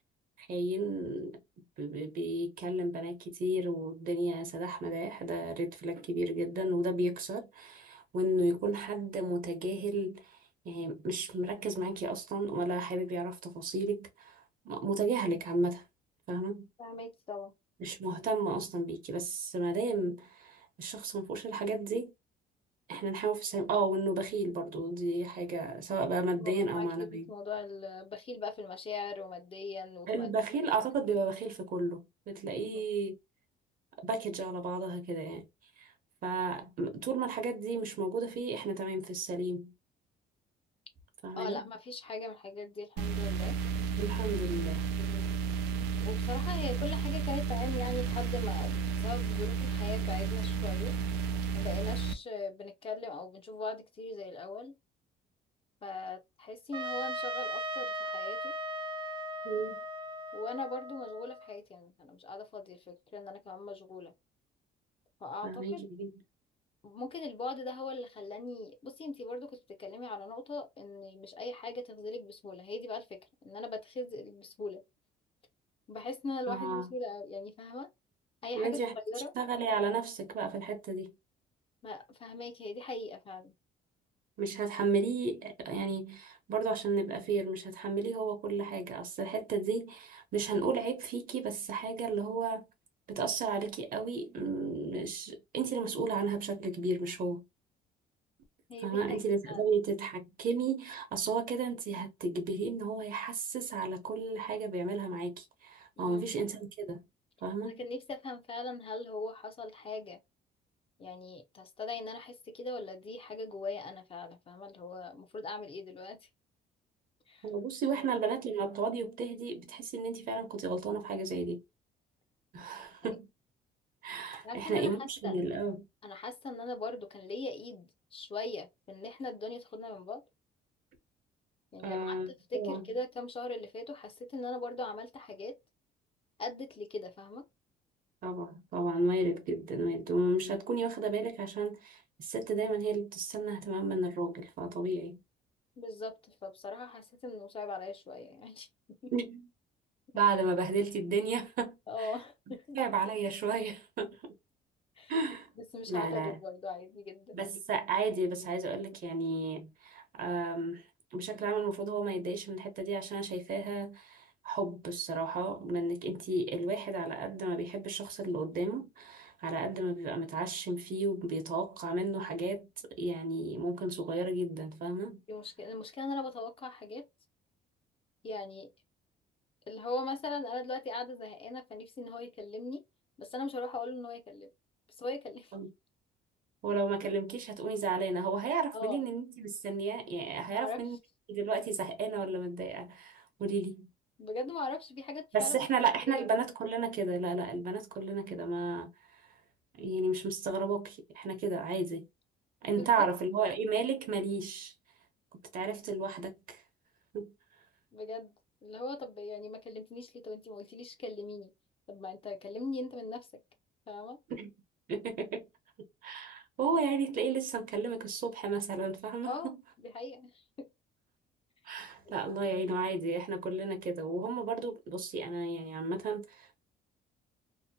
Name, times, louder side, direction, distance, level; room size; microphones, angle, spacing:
voice 1, 0.5-1.4 1.8-10.2 10.6-14.3 14.6-15.8 16.3-16.7 17.8-22.1 22.9-27.3 30.1-33.1 34.0-35.5 35.8-35.9 36.2-39.7 41.2-41.6 44.0-44.9 59.4-59.8 65.4-66.1 76.5-76.9 78.5-78.9 79.3-81.1 84.4-92.7 93.1-97.4 98.8-107.0 107.4-107.8 117.4-121.6 122.5-123.3 124.0-125.8 131.8-132.8 138.2-145.2 149.1-149.5 150.1-152.1 152.7-154.1 155.1-155.5 155.9-156.4 157.3-160.8 161.1-172.7 173.0-175.2 185.5-185.7 186.6-191.0 191.3-193.9 195.3-198.9 199.8-202.1 202.6-204.7 205.5-206.6 207.1-207.3 214.4-214.5 214.9-215.5 216.0-219.6 221.7-226.6, right 3 dB, 55° right, 0.9 m, -33 dB
voice 2, 16.8-17.5 26.4-30.3 32.6-32.8 41.3-43.6 44.6-45.3 46.0-50.9 51.5-54.8 55.8-58.5 60.3-64.1 65.2-65.8 66.8-73.2 73.4-74.8 75.9-77.9 78.4-78.8 79.1-79.3 81.8-83.5 98.7-99.2 99.5-99.7 106.0-106.4 107.6-110.2 111.0-116.2 117.3-117.5 123.0-123.2 124.4-125.4 126.0-130.2 131.7-135.6 136.4-137.4 145.8-148.7 149.0-149.1 151.9-152.8 155.0-155.1 155.6-157.4 175.3-177.0 178.2-178.7 179.7-182.8 183.2-184.5 185.0-185.5 188.7-189.0 190.5-190.8 194.2-195.6 196.1-196.3 202.7-203.1 207.9-208.3 208.6-211.5 211.9-213.3 213.9-214.2 219.2-220.7 222.1-222.2 222.4-222.5, left 3 dB, 35° left, 0.6 m, -40 dB
sound 1, 43.0-52.1, right 6 dB, 85° right, 0.4 m, -32 dB
Trumpet, 56.7-61.6, right 1 dB, 25° right, 0.5 m, -38 dB
2.8 x 2.1 x 2.7 m
cardioid pair, 110°, 17 cm